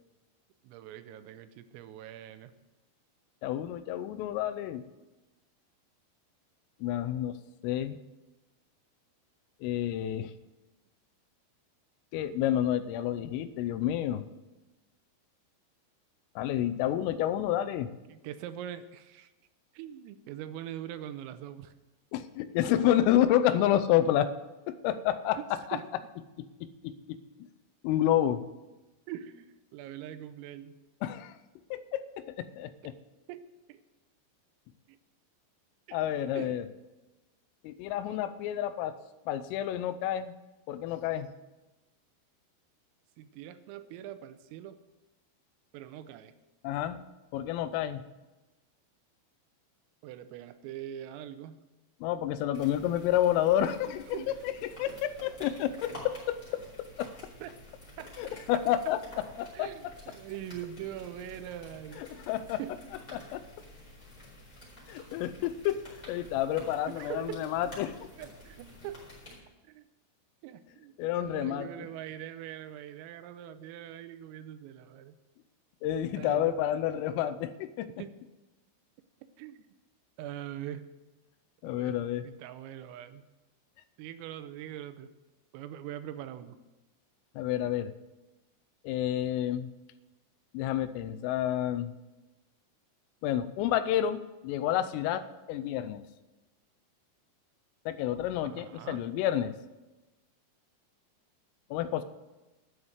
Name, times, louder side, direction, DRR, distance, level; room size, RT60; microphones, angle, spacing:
voice 1, 0.6-2.5 18.1-19.3 19.7-21.7 25.7-25.8 29.1-30.8 32.8-32.9 33.3-33.4 33.7-33.8 34.9-35.0 35.9-36.0 36.4-36.8 43.2-44.8 45.7-46.3 50.0-51.6 54.1-54.3 57.4-57.5 58.0-58.1 59.5-62.1 62.6-62.8 66.9-67.5 68.2-69.0 69.7-69.8 70.4-75.2 76.2-76.6 78.0-78.1 79.2-79.7 80.2-80.9 81.6-82.0 82.2-83.2 84.0-85.1 85.5-86.6 98.5-99.1, right 11 dB, 85° right, 11 dB, 3.3 m, -42 dB
voice 2, 3.4-4.8 6.8-7.4 7.6-8.0 9.6-10.3 12.1-14.3 16.4-17.9 22.1-24.3 24.7-25.8 26.4-27.2 27.8-28.4 31.0-31.4 31.7-32.9 35.9-36.6 37.6-39.0 39.3-40.3 40.7-41.3 46.6-47.0 47.3-48.0 52.0-54.1 54.6-57.1 58.2-59.7 62.0-62.6 63.1-63.4 64.9-65.8 66.1-68.1 71.0-71.9 75.8-77.9 81.6-82.3 87.4-87.9 88.8-89.7 90.5-91.9 93.2-96.0 97.9-99.5 101.7-102.0, left 11 dB, 85° left, 12 dB, 3.2 m, -29 dB
sound 1, 52.5-69.4, left 1 dB, 20° left, 4.4 m, -50 dB
12.5 x 7.3 x 8.0 m, 1.1 s
omnidirectional pair, 5.9 m